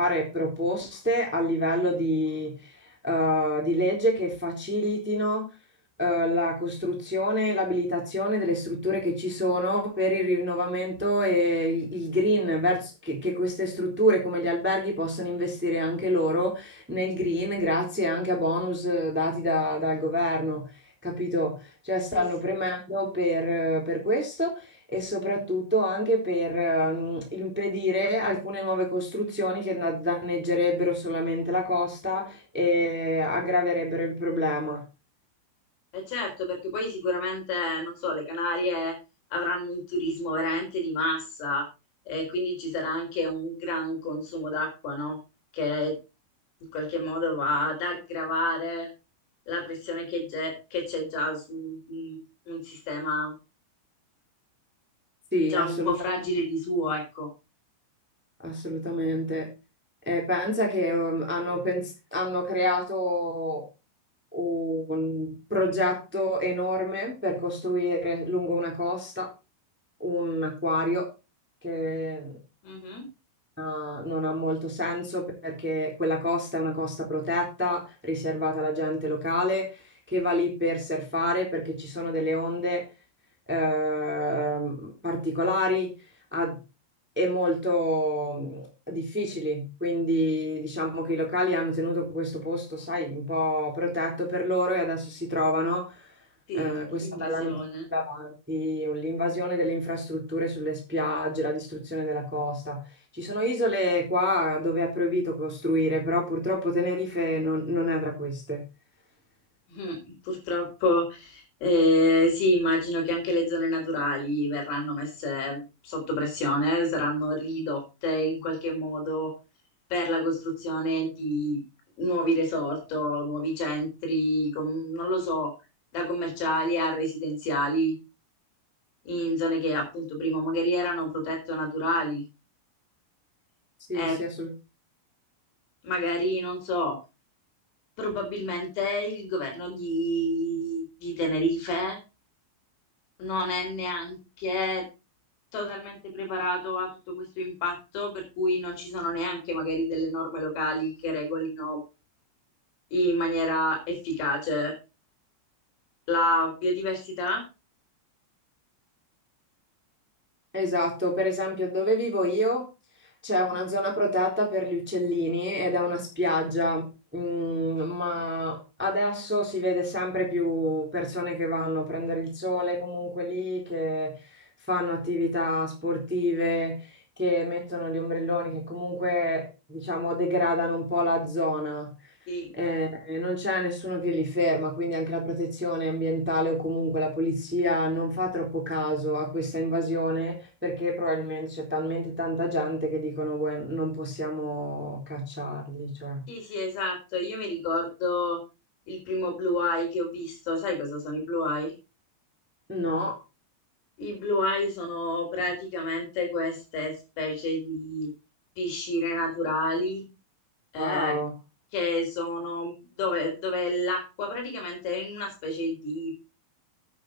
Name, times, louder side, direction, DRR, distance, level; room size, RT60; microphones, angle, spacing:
voice 1, 0.0-2.7 3.0-5.5 6.0-20.6 21.0-21.5 21.8-34.8 55.3-55.9 58.4-59.5 60.0-63.6 64.3-69.3 70.0-71.1 71.6-72.4 73.6-79.8 80.1-82.9 83.5-85.9 86.3-86.6 87.2-96.0 96.5-97.6 97.9-102.8 103.1-108.6 133.9-134.5 160.5-162.7 163.2-166.8 167.1-174.1 174.7-176.9 177.2-181.9 182.5-196.3 202.7-203.2 210.7-211.3, left 1 dB, 5° right, 1 dB, 2.5 m, -27 dB
voice 2, 35.9-39.0 39.3-41.7 42.1-45.2 45.5-46.0 46.7-48.9 49.5-52.2 52.5-53.3 55.5-57.3 72.6-73.1 96.5-97.9 109.7-110.0 110.3-119.3 119.9-121.6 122.0-125.5 125.9-128.0 129.1-132.2 134.0-134.2 135.8-137.0 138.0-142.0 143.2-144.9 145.5-151.8 152.9-154.8 156.1-157.4 166.4-166.5 182.3-182.5 196.3-198.4 198.9-201.7 204.0-208.1 208.6-210.1 210.7-211.2 211.7-216.1, left 1 dB, 80° left, 3 dB, 6.9 m, -28 dB
10.0 x 9.3 x 4.8 m, 0.29 s
omnidirectional pair, 5.9 m